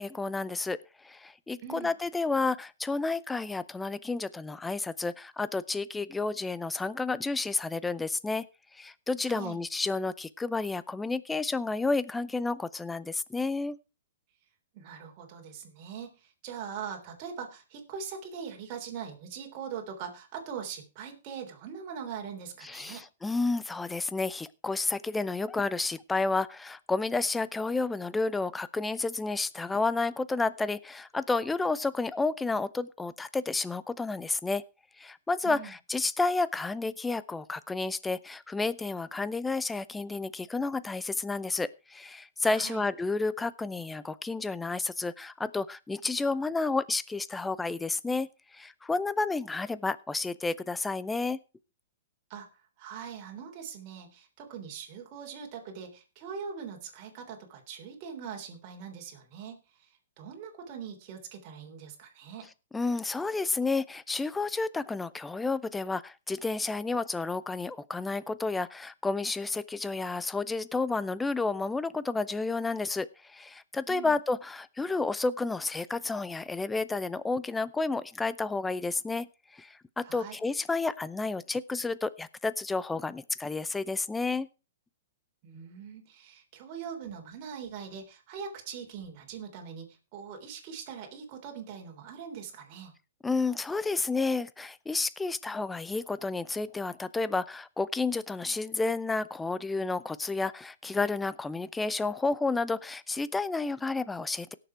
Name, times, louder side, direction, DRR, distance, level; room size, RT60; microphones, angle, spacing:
voice 1, 0.0-8.5 8.7-13.8 22.6-34.6 35.0-51.4 62.7-84.5 93.2-104.5, left 3 dB, 10° left, 17 dB, 0.6 m, -31 dB
voice 2, 14.7-23.0 35.4-35.7 42.5-42.8 52.3-52.5 52.8-59.9 60.2-62.5 73.9-74.2 80.0-80.4 85.4-92.9, right 7 dB, 40° right, 1 dB, 3.4 m, -42 dB
17.0 x 6.9 x 4.6 m, 0.30 s
hypercardioid pair, 135°, 0 cm